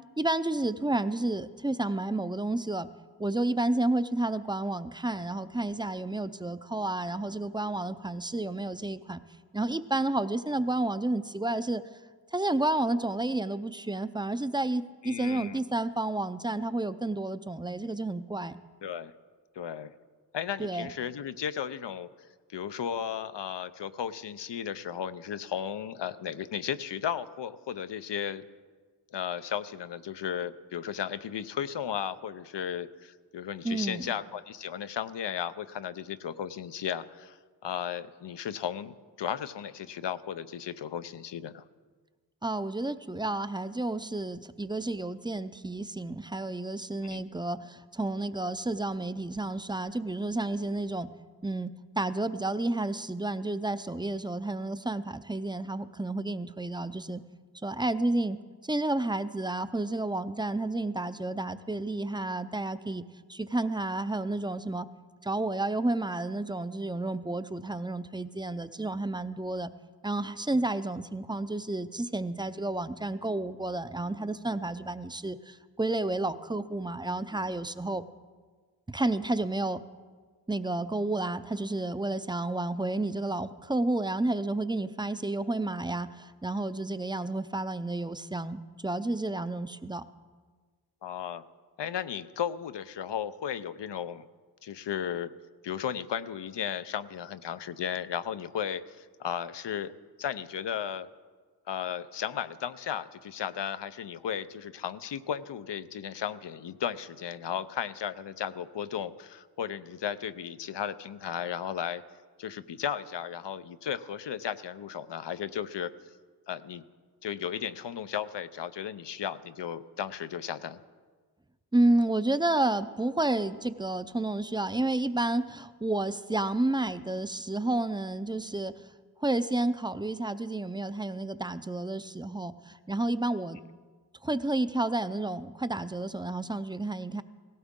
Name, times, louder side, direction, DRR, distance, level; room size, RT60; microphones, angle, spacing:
voice 1, 0.2-2.9 3.2-9.2 9.5-11.8 12.3-18.6 20.6-20.9 33.6-34.1 42.4-51.1 51.4-57.2 57.6-63.0 63.3-64.9 65.2-69.7 70.0-78.0 78.9-79.8 80.5-90.0 121.7-128.9 129.2-133.6 134.2-137.2, right 2 dB, 10° right, 12 dB, 0.5 m, -31 dB
voice 2, 15.0-15.6 18.8-19.1 19.5-19.9 20.3-22.1 22.5-28.4 29.1-37.4 37.6-41.6 47.0-47.2 91.0-91.4 91.8-94.2 94.6-95.3 95.6-99.9 100.2-101.1 101.7-112.0 112.4-115.9 116.5-116.8 117.2-120.8, left 9 dB, 80° left, 14 dB, 0.6 m, -35 dB
17.5 x 16.5 x 3.7 m, 1.5 s
wide cardioid pair, 85°, 42 cm